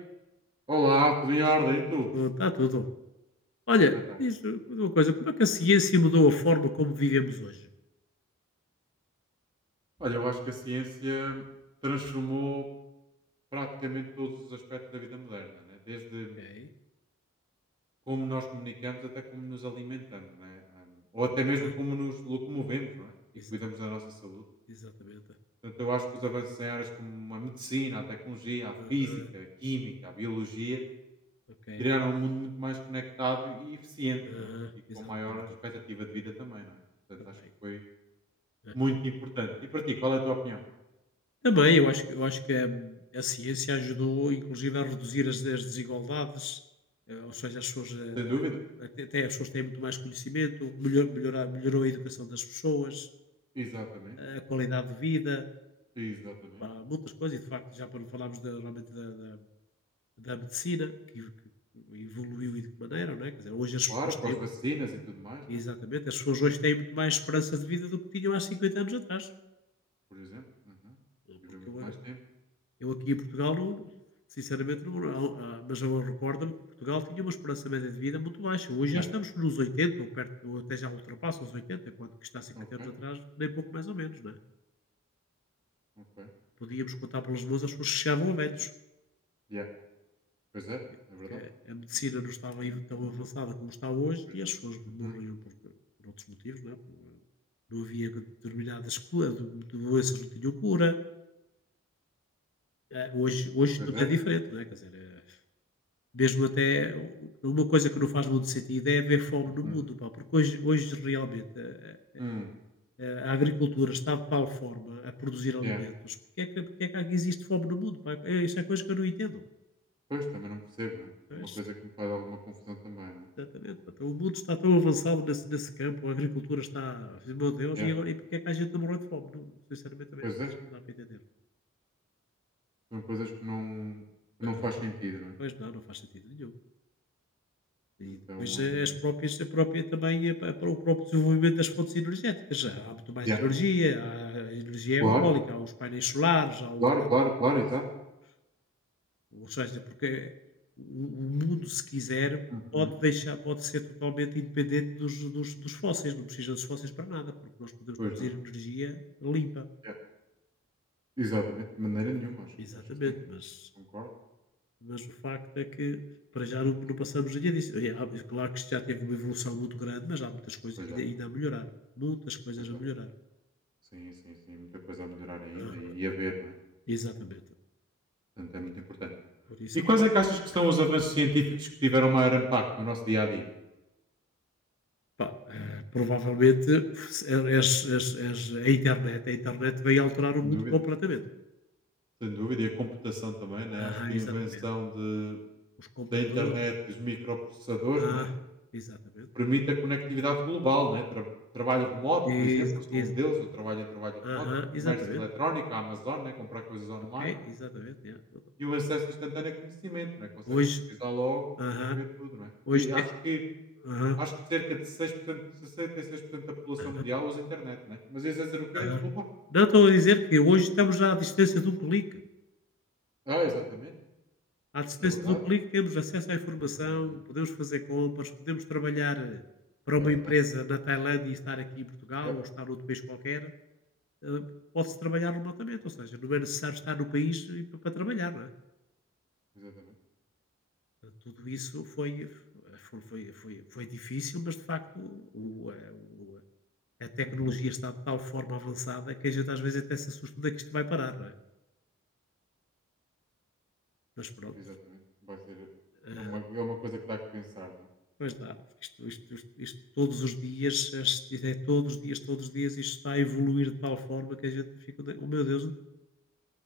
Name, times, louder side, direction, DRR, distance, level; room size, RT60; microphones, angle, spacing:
voice 1, 0.7-2.1 10.0-11.4 11.8-12.7 13.5-16.4 18.1-23.1 23.5-24.4 25.6-30.8 31.8-34.5 34.9-36.8 37.1-37.3 37.6-37.8 38.7-40.6 48.1-48.6 53.6-54.2 56.0-56.6 63.9-65.7 70.1-70.9 71.5-72.2 78.9-79.0 82.6-82.9 86.2-86.3 89.5-89.7 90.5-90.8 91.1-91.4 95.0-95.1 103.9-104.1 109.6-109.7 112.2-112.5 115.6-115.8 120.1-123.3 127.8-127.9 130.2-130.5 132.9-134.0 134.4-135.3 138.0-138.9 143.2-143.4 145.0-145.3 146.8-147.8 152.5-152.9 158.0-158.3 159.8-159.9 161.2-162.5 162.7-162.8 163.1-163.2 163.9-164.1 170.8-171.0 172.6-172.8 173.9-176.5 178.4-179.1 179.7-183.5 190.4-190.7 192.2-195.4 196.1-197.4 197.7-198.3 199.3-202.7 202.9-204.5 204.8-207.3 208.6-210.3 211.0-211.5 211.8-213.4 214.2-215.4 215.8-219.2 223.3-223.9 225.0-225.4 230.0-230.3 232.2-232.3 239.6-239.8 247.4-247.6 254.5-255.0 255.3-255.7 256.2-257.9, equal, 20° right, 1 dB, 2.3 m, -32 dB
voice 2, 2.1-2.9 3.7-7.6 16.4-16.7 21.6-21.7 23.4-23.5 24.8-25.2 28.8-29.3 31.7-31.8 34.3-35.0 35.3-35.4 38.7-38.8 41.4-46.6 47.1-48.3 49.0-53.1 54.2-55.5 56.6-59.4 60.2-61.3 61.9-64.4 65.5-69.3 71.3-71.4 71.7-71.9 72.8-73.9 74.4-76.5 76.8-82.1 82.3-84.4 86.6-88.7 91.3-95.4 96.0-96.1 96.4-97.1 97.7-101.0 102.9-105.2 106.1-112.0 113.0-119.4 121.3-121.6 123.4-130.3 130.7-131.2 134.4-134.6 135.4-136.5 138.0-147.1 149.3-150.3 150.8-152.4 152.7-157.3 157.6-159.7 162.6-163.7 164.8-166.0 166.3-171.6 172.0-173.1 175.5-175.9 176.9-177.4 179.6-179.8 185.2-191.2 193.7-194.6 195.8-196.6 198.0-198.3 198.7-199.3 202.3-203.1 204.2-205.2 207.2-208.2 210.5-210.8 211.6-212.0 212.7-213.0 213.8-214.2 216.8-216.9 218.7-219.0 219.5-222.1 224.7-229.4 229.9-233.5 234.2-234.4 234.7-238.5 241.4-242.3 242.7-246.4 247.0-251.3 254.2-254.6 256.0-256.4 258.2-258.6 259.0-264.7 265.0-265.7, left 3 dB, 65° left, 8 dB, 1.0 m, -30 dB
17.0 x 10.5 x 6.5 m, 0.93 s
head